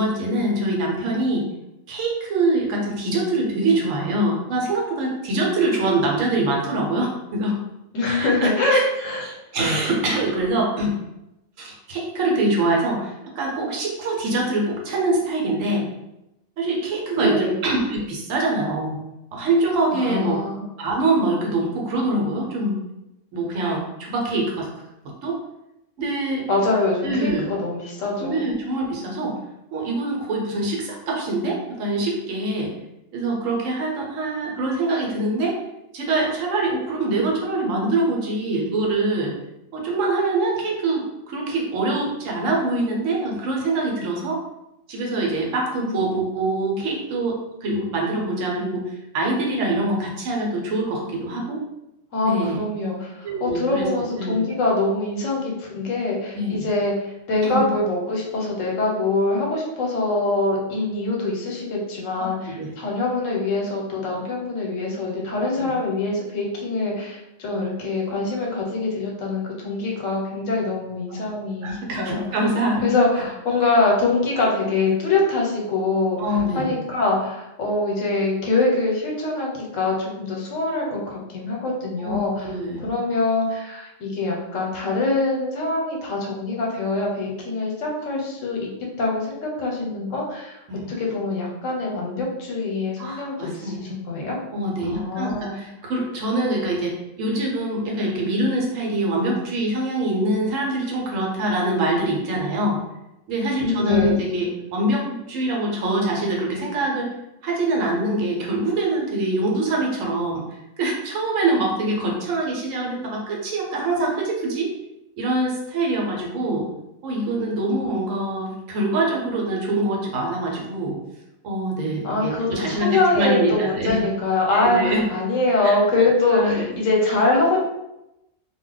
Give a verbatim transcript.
번째는 저희 남편이 케이크 같은 디저트를 되게 좋아해요. 나 생각보다 디저트를 좋아하는 남자들이 많더라고요. 그래서 그래서 케이크를 되게 좋아해서 약간 꼭 식후 디저트를 꼭 찾는 스타일인데 사실 케이크가 요즘 되게 비싸잖아요. 한 조각에 뭐 아. 만 원 막 이렇게 넘고 그러더라고요. 좀 뭐 그냥 조각 케이크 같은 것도. 근데 맞아요. 요즘 네. 케이크가 너무 비싸죠. 네. 정말 비싸서 '어 이거는 거의 무슨 식사값인데?' 약간 싶게 그래서 그렇게 하다 하 그런 생각이 드는데 제가 차라리 '어 그럼 내가 차라리 만들어 보지 그거를 어 좀만 하면은 케이크 그렇게 어렵지 않아 보이는데?' 약간 그런 생각이 들어서 집에서 이제 빵도 구워 보고 케이크도 그리고 만들어 보자. 그리고 아이들이랑 이런 거 같이 하면 또 좋을 것 같기도 하고. 아 네. 그럼요. 어 네. 그래서 들어보면서 네. 동기가 너무 인상 깊은 게 네. 이제 내가 뭘 먹고 싶어서 내가 뭘 하고 싶어서인 이유도 아 있으시겠지만 네네. 자녀분을 위해서 또 남편분을 위해서 이제 다른 네. 사람을 위해서 베이킹을 좀 이렇게 관심을 가지게 되셨다는 그 동기가 굉장히 너무 인상이 감 깊어요. 감사합니다. 그래서 뭔가 동기가 되게 뚜렷하시고 어 네. 하니까 어 이제 계획을 실천하기가 조금 더 수월할 것 같긴 어 하거든요. 네. 그러면 이게 약간 다른 상황이 다 정리가 되어야 베이킹을 시작할 수 있겠다고 생각하시는 건 네. 어떻게 보면 약간의 완벽주의의 성향도 맞습니다. 있으신 거예요? 어 네. 약간 그러니까 아. 그 저는 그러니까 이제 요즘은 약간 이렇게 미루는 스타일이 "완벽주의 성향이 있는 사람들이 좀 그렇다."라는 말들이 있잖아요. 근데 사실 음 저는 네. 되게 완벽주의라고 저 자신을 그렇게 생각을 하지는 않는 게 결국에는 되게 용두사미처럼 그 처음에는 막 되게 거창하게 시작을 했다가 끝이 약간 항상 흐지부지 이런 스타일이어 가지고 어 이거는 너무 뭔가 결과적으로는 좋은 것 같지가 않아 가지고 어 네 아 되게 저 그것도 자신한테 성향의 또 불만입니다. 네. 문제니까요. 아 네네. 아니에요. 그리고 또 아 네. 이제 잘하고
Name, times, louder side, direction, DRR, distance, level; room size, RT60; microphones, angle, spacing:
voice 1, 0.0-1.5 1.9-7.6 8.1-8.9 9.2-10.9 11.6-15.9 16.6-19.0 19.3-20.4 20.8-22.8 23.3-24.7 25.2-25.4 26.0-26.5 27.0-27.5 28.2-29.4 29.7-32.7 33.1-35.6 35.9-39.3 39.7-44.4 44.9-51.6 52.2-52.6 53.2-54.4 56.3-56.7 57.4-57.6 62.2-62.3 62.6-62.7 65.6-65.7 71.1-71.2 71.6-72.9 76.2-76.7 82.0-82.9 90.7-90.9 93.0-93.9 94.5-102.8 103.3-107.1 107.4-110.4 110.8-114.7 115.2-116.7 117.0-121.0 121.4-124.0 124.5-125.0 125.6-125.8 126.3-126.7, right 2 dB, 80° right, -1 dB, 1.1 m, -24 dB
voice 2, 7.9-9.2 17.2-17.5 19.9-20.7 26.5-28.5 45.8-46.0 52.1-71.7 72.0-72.3 72.8-82.5 82.8-88.7 89.0-90.6 90.9-94.4 94.8-95.6 103.6-104.2 122.0-127.6, left 2 dB, 75° left, -1 dB, 1.1 m, -24 dB
2.5 x 2.2 x 3.8 m, 0.90 s
omnidirectional pair, 1.3 m